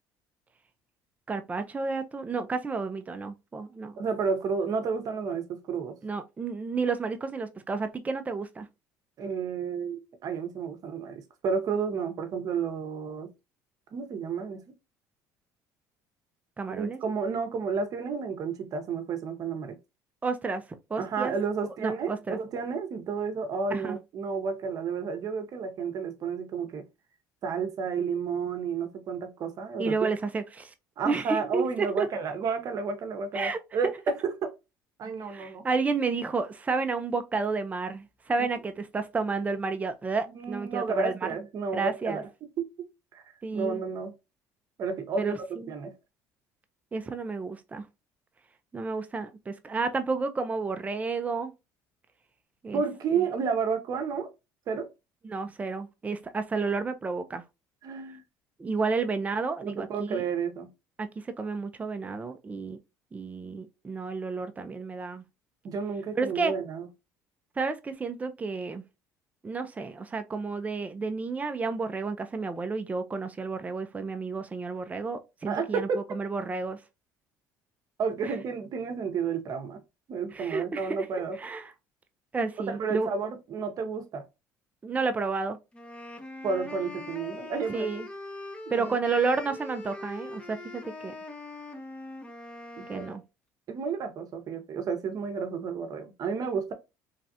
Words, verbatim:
Carpacho de atún. No, casi me vomito, no. Oh, O no. sea, pero crudo, ¿no te gustan los mariscos crudos? No, n- ni los mariscos ni los pescados. ¿A ti qué no te gusta? Eh, ay, a mí sí me gustan los mariscos, pero crudos no. Por ejemplo, los, ¿cómo se llaman eso? Es ¿Camarones? como, no, como las que vienen en conchitas, se me fue, se me fue el nombre. Ostras, Ajá, hostias. los o- No, ostiones, ostras. ostiones y todo eso, ay, Ajá. no, no, guacala, de verdad. Yo veo que la gente les pone así como que salsa y limón y no sé cuánta cosa. O Y sea, luego les hace. ajá, uy, no, guacala, guacala, guacala, guacala. Ay, no, no, no. Alguien me dijo, saben a un bocado de mar, saben a que te estás tomando el mar y yo, "Ugh, no me Mm, quiero No, tomar el mar. gracias, no, Gracias. guacala. No, no, Sí, no. Pero sí, odio pero las sí, ostiones. eso no me gusta. No me gusta pescar. Ah, tampoco como borrego. ¿Por qué? Este, La barbacoa, ¿no? ¿Cero? no, cero. Es- hasta el olor me provoca. Igual el venado, No digo, te puedo aquí, creer eso. aquí se come mucho venado y, y no, el olor también me da. Yo nunca he Pero es comido que, venado. ¿sabes qué? Siento que, no sé, o sea, como de, de niña había un borrego en casa de mi abuelo y yo conocí al borrego y fue mi amigo señor borrego. Siento que ya no puedo comer borregos. Ok, tiene, tiene sentido el trauma. Es como, no, no puedo. O sea, Así, pero el lo- sabor no te gusta no lo he probado. por, por el sentimiento. Ay, otra vez. Sí, pero con el olor no se me antoja, ¿eh? O sea, fíjate que, que Híjole. no. Es muy grasoso, fíjate. O sea, sí es muy grasoso el borrego. A mí me gusta,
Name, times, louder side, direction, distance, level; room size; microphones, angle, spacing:
voice 1, 1.3-4.0 6.0-8.7 16.6-17.0 20.2-20.6 20.9-21.3 21.8-22.4 23.7-24.0 29.8-30.7 31.0-32.1 33.3-33.9 35.3-41.1 41.7-42.2 43.4-43.8 45.2-45.7 46.9-47.8 48.7-51.5 52.6-52.8 53.1-53.3 55.2-57.4 58.6-60.2 61.0-62.8 63.1-65.2 66.2-66.5 67.6-68.8 69.4-76.8 80.3-81.1 81.4-81.6 82.3-83.1 84.8-85.6 87.7-88.1 88.7-91.1 92.9-93.2, right 4 dB, 20° right, 0.4 m, -31 dB
voice 2, 4.0-5.9 9.2-13.3 13.9-14.7 16.7-19.8 21.0-26.9 27.4-30.0 31.0-34.3 35.0-35.6 40.3-43.2 43.5-44.1 44.8-45.3 45.7-45.9 52.7-54.3 54.7-54.9 57.8-58.2 59.6-60.7 65.6-66.9 75.5-76.2 78.0-79.8 80.1-81.4 82.7-84.2 86.4-87.9 88.7-88.9 92.8-93.1 93.7-96.7, right 5 dB, 50° right, 0.8 m, -31 dB
sound 1, 85.7-93.2, left 2 dB, 15° left, 0.7 m, -42 dB
3.2 x 2.4 x 2.6 m
supercardioid pair, 90°, 8 cm